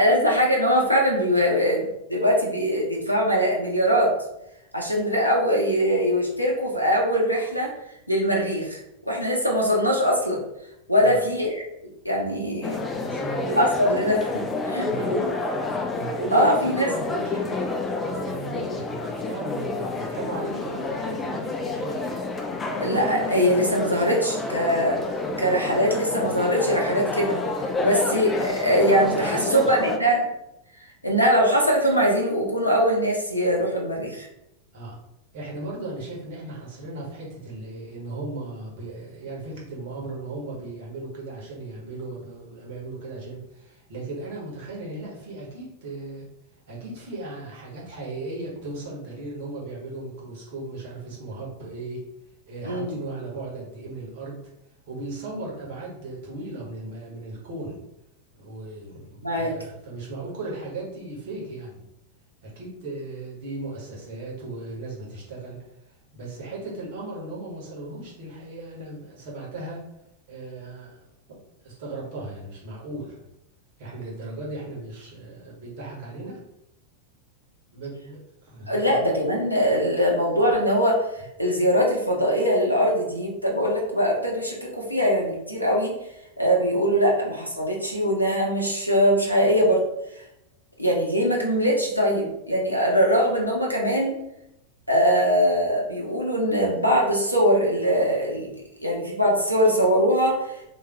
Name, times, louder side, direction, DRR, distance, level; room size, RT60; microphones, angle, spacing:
voice 1, 0.0-4.1 4.7-7.7 8.1-8.8 9.1-10.4 10.9-11.6 12.0-12.8 13.6-14.9 16.3-16.9 22.8-25.0 25.4-27.4 27.8-30.2 31.0-34.3 52.6-52.9 59.2-59.5 78.7-81.0 81.4-85.9 86.4-89.8 90.8-94.2 94.9-98.5 98.8-100.4, equal, 90° right, -3 dB, 0.8 m, -22 dB
sound 1, 12.6-30.0, left 3 dB, 15° left, 0.4 m, -29 dB
voice 2, 13.0-13.6 14.8-15.3 15.9-17.7 18.0-22.1 29.1-29.7 34.7-35.0 35.3-46.2 46.7-52.0 52.5-54.4 54.9-57.8 58.3-61.8 62.4-65.6 66.1-69.8 70.3-71.0 71.6-73.3 73.8-76.4 77.7-78.8, right 2 dB, 50° right, -4 dB, 1.4 m, -36 dB
3.5 x 2.8 x 3.0 m, 0.84 s
figure-of-eight pair, 90°, 0 cm